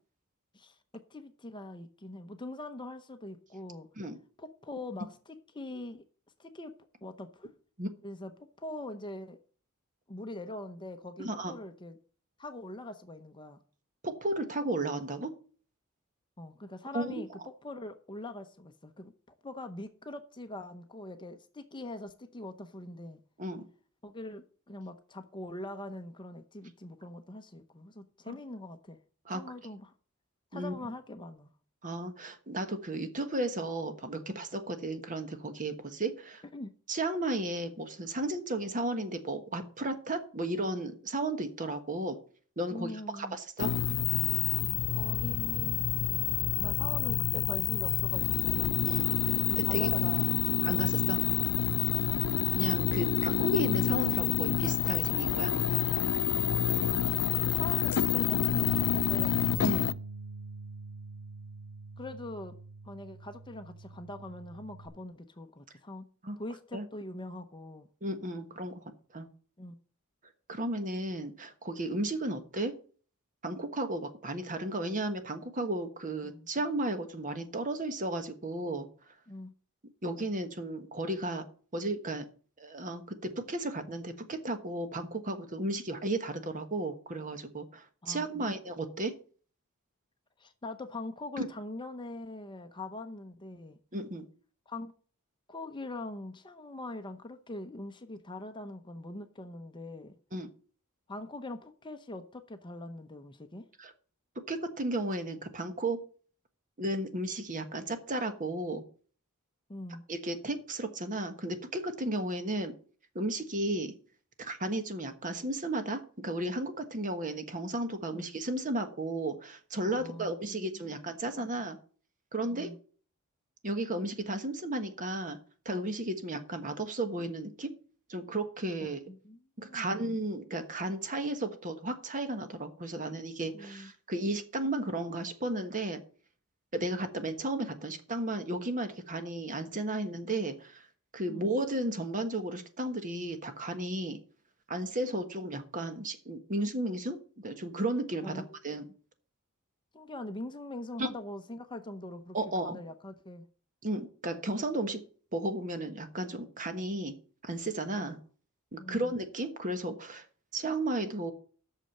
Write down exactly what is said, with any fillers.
액티비티가 있긴 해. 뭐 등산도 할 수도 있고, 응. 폭포 막 스티키, 스티키 워터풀? 응? 그래서 폭포 이제 물이 내려오는데 거기 아, 폭포를 아. 이렇게 타고 올라갈 수가 있는 거야. 폭포를 타고 올라간다고? 어, 그러니까 사람이 그 오, 폭포를 올라갈 수가 있어. 그 폭포가 미끄럽지가 않고 이렇게 스티키해서 스티키 워터풀인데 응. 거기를 그냥 막 잡고 올라가는 그런 액티비티 뭐 그런 것도 할 수 있고. 그래서 재미있는 것 같아. 아, 그래. 참을도 막 찾아보면 음. 할 게 많아. 아, 나도 그 유튜브에서 몇 개 봤었거든. 그런데 거기에 뭐지? 치앙마이에 무슨 상징적인 사원인데 뭐 와프라탄? 뭐 이런 사원도 있더라고. 넌 거기 한번 음, 가봤었어? 거기 나 사원은 그렇게 관심이 없어가지고 응. 근데 되게 갈래다가 안 갔었어? 그냥 그 방콕에 있는 사원들하고 거의 비슷하게 생긴 거야? 사원은 대충 다 느낌이 비슷한데 응. 그래도 만약에 가족들이랑 같이 간다고 하면은 한번 가보는 게 좋을 것 같아. 사원 아, 그래? 도이스텝도 유명하고. 응, 응, 그런 것 같다. 음. 그러면은 거기 음식은 어때? 방콕하고 막 많이 다른가? 왜냐하면 방콕하고 그 치앙마이하고 좀 많이 떨어져 있어가지고 음. 여기는 좀 거리가 뭐지? 그러니까 어, 그때 푸켓을 갔는데 푸켓하고 방콕하고도 음식이 아예 다르더라고. 그래가지고 아, 그래? 치앙마이는 어때? 나도 방콕을 작년에 가봤는데 응응. 방콕이랑 치앙마이랑 그렇게 음식이 다르다는 건 못 느꼈는데 응. 방콕이랑 푸켓이 어떻게 달랐는데 음식이? 푸켓 같은 경우에는 그 방콕은 음식이 약간 짭짤하고 음. 이렇게 태국스럽잖아. 근데 푸켓 같은 경우에는 음식이 간이 좀 약간 슴슴하다? 그러니까 우리 한국 같은 경우에는 경상도가 음. 음식이 슴슴하고 전라도가 아, 음식이 좀 약간 짜잖아. 그런데 음. 여기가 음식이 다 슴슴하니까 다 음식이 좀 약간 맛없어 보이는 느낌? 좀 어, 그렇게 그 간, 음. 그러니까 간 차이에서부터 확 차이가 나더라고. 그래서 나는 이게 음. 그 이 식당만 그런가 싶었는데 내가 갔다 맨 처음에 갔던 식당만 여기만 이렇게 간이 안 세나 했는데 그 음. 모든 전반적으로 식당들이 다 간이 안 세서 좀 약간 시- 밍숭밍숭? 네, 좀 그런 느낌을 어, 받았거든. 신기하네. 응. 밍숭맹숭하다고 생각할 정도로 어, 그렇게 간을 어. 약하게. 응. 그러니까 경상도 음식 먹어보면은 약간 좀 간이 안 세잖아. 그러니까 그런 음. 느낌? 그래서 치앙마이도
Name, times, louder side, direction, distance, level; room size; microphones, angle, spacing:
voice 1, 0.5-3.9 4.4-6.0 6.4-6.7 7.0-7.5 8.0-8.3 8.6-9.4 10.1-12.0 12.4-13.6 16.4-19.1 19.4-23.2 24.0-29.0 29.3-29.9 30.5-31.5 36.5-36.7 42.7-43.4 44.9-45.8 46.6-48.8 49.7-50.3 57.5-59.5 62.0-62.6 62.8-66.1 66.4-67.9 69.6-69.8 76.2-76.5 79.3-79.5 88.0-88.6 90.4-93.8 94.7-94.9 95.5-100.1 101.1-103.7 109.7-110.0 118.1-118.3 119.9-121.0 121.4-121.5 122.4-122.8 129.1-130.2 133.5-133.9 141.3-141.5 148.2-148.6 149.9-152.4 152.6-153.4 158.0-158.2 158.8-159.1, left 1 dB, 20° left, 0.7 m, -43 dB
voice 2, 14.0-15.3 16.9-17.2 23.4-23.6 28.3-28.4 29.2-29.4 30.5-30.7 31.8-36.4 36.9-42.2 42.6-43.7 48.8-49.1 49.5-49.9 50.6-51.2 52.5-55.5 59.6-59.9 66.2-66.4 66.7-66.8 68.0-68.8 69.1-69.3 70.5-72.7 73.4-78.9 80.0-81.4 81.7-82.2 82.6-89.1 93.9-94.3 100.3-100.5 103.8-103.9 104.5-106.0 106.8-108.8 110.1-112.7 113.1-113.9 114.4-121.8 122.3-122.7 123.6-125.4 125.6-127.7 128.1-129.0 129.6-136.0 136.7-140.9 141.1-144.2 144.7-148.3 148.6-148.8 151.0-151.1 152.3-152.8 153.8-155.0 155.3-157.2 157.4-158.2 158.7-160.2 160.5-161.3, right 1 dB, 40° right, 1.4 m, -34 dB
sound 1, 43.6-59.9, left 10 dB, 75° left, 0.4 m, -28 dB
sound 2, 58.6-64.9, right 3 dB, 85° right, 3.1 m, -43 dB
8.3 x 6.6 x 7.7 m
head